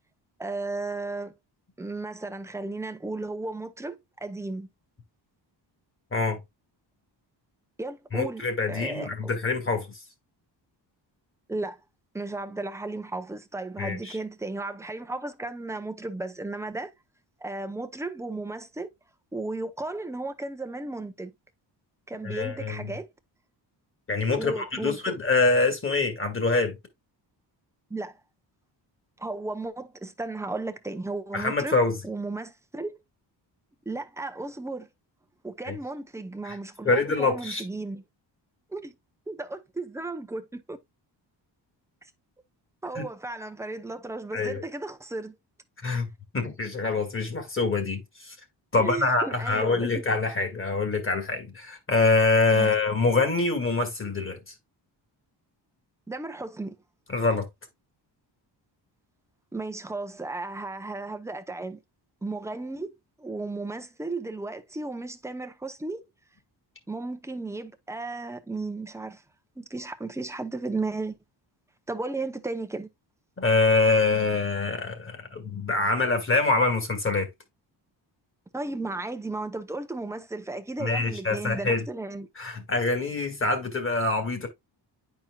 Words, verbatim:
آه مثلا خلينا نقول هو مطرب قديم. اه. يلا قول. مطرب قديم، آه عبد الحليم حافظ. لا مش عبد الحليم حافظ. طيب هديك ماشي. هنت تاني، هو عبد الحليم حافظ كان مطرب بس، انما ده آه مطرب وممثل، ويقال ان هو كان زمان منتج، كان بينتج آه. حاجات. يعني مطرب و... ابيض وت... اسود، آه اسمه ايه، عبد الوهاب؟ لا هو مط استنى هقول لك تاني، هو محمد مطرب فوزي. وممثل. لا اصبر، وكان ماشي. منتج، ما هو مش فريد كلهم كانوا الأطرش. منتجين. انت قلت الزمن كله. هو فعلا فريد الأطرش، بس انت ايوه. كده خسرت. مش خلاص، مش محسوبة دي. طب انا ه- ايوه هقول لك على حاجة هقول لك على حاجة آه مغني وممثل دلوقتي. تامر حسني. غلط. ماشي خلاص، ه- ه- هبدأ اتعامل. مغني وممثل دلوقتي ومش تامر حسني، ممكن يبقى مين؟ مش عارفة، مفيش ح- مفيش حد في دماغي. طب قولي انت تاني كده. آه عمل افلام وعمل مسلسلات. طيب ما عادي، ما هو انت بتقولت ممثل فاكيد هيعمل ماشي، الاتنين، ده نفس هسهل. الهند. اغانيه ساعات بتبقى عبيطة.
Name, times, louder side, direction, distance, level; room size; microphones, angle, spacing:
voice 1, 0.4-1.3 1.8-4.7 7.8-9.1 11.5-11.8 12.1-16.9 17.4-18.9 19.3-21.3 22.1-23.1 24.4-25.1 27.9-28.2 29.2-31.8 32.0-32.9 33.9-34.9 35.4-38.0 38.7-38.9 39.3-40.8 42.8-45.4 48.8-50.0 52.5-52.7 56.1-56.8 59.5-61.8 62.2-62.9 63.2-66.0 66.9-69.2 69.6-71.1 71.9-72.9 78.5-82.3, right 2 dB, 5° right, 0.7 m, -34 dB
voice 2, 8.1-9.9 13.8-14.2 22.2-23.0 24.1-26.8 31.3-32.0 35.7-35.8 36.4-36.6 36.8-37.6 43.0-43.1 44.3-44.6 45.8-46.1 46.3-48.4 48.7-54.4 57.1-57.5 73.4-77.3 80.8-81.8 82.4-84.5, left 3 dB, 30° left, 1.9 m, -25 dB
10.0 x 4.5 x 2.3 m
wide cardioid pair, 135°, 44 cm